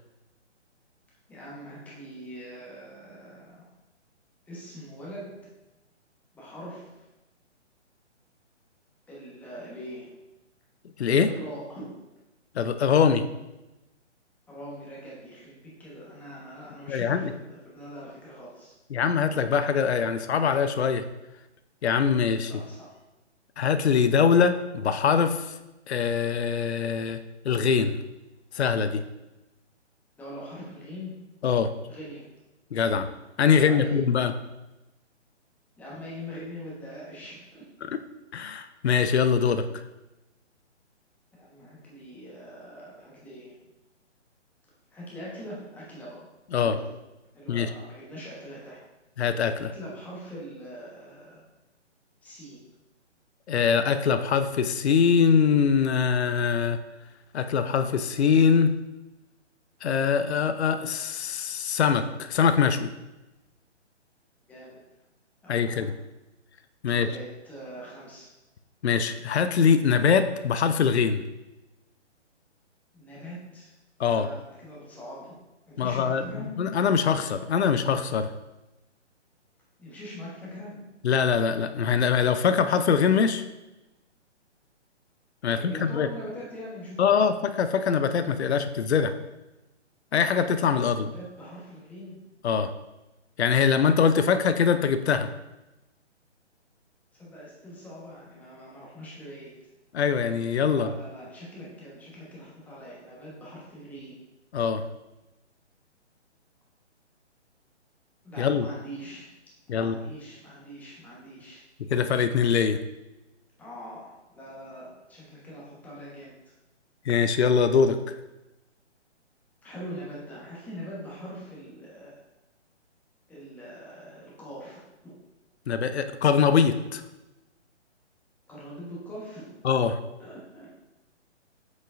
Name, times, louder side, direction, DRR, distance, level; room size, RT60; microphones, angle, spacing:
voice 1, 1.3-3.7 4.5-5.5 6.3-7.1 9.1-10.1 11.3-12.0 14.5-18.7 22.4-23.0 30.2-31.2 31.9-32.3 33.5-34.0 35.8-37.7 41.4-43.5 44.9-46.3 46.6-46.9 47.3-48.8 49.7-51.4 52.2-52.6 64.5-64.8 65.4-65.7 66.9-68.3 72.9-73.7 74.1-75.4 75.7-76.5 79.8-80.8 85.4-87.3 91.0-92.2 97.1-99.5 100.7-104.2 108.2-109.3 109.7-111.6 113.6-116.4 119.6-122.1 123.3-125.1 128.5-129.5 130.2-130.8, equal, 5° left, -6 dB, 1.1 m, -42 dB
voice 2, 11.0-11.3 12.6-13.2 16.9-17.3 18.9-21.1 21.8-22.5 23.6-25.5 25.9-27.2 27.4-28.0 28.5-29.0 31.4-31.7 32.7-33.1 33.4-34.3 37.9-38.0 38.3-39.7 46.5-46.8 47.5-47.7 49.2-49.7 53.5-56.8 57.3-58.7 59.8-62.9 65.5-65.9 66.8-67.1 68.8-71.2 74.0-74.3 75.8-76.2 76.6-78.3 81.0-83.4 85.4-86.1 87.0-89.1 90.1-91.1 92.4-92.7 93.4-95.3 99.9-100.9 104.5-104.8 108.4-108.6 109.7-110.0 111.9-112.8 117.1-118.1 125.7-127.0 129.6-130.0, left 6 dB, 65° left, 10 dB, 0.6 m, -23 dB
7.4 x 6.3 x 2.5 m, 1.0 s
figure-of-eight pair, 140°, 36 cm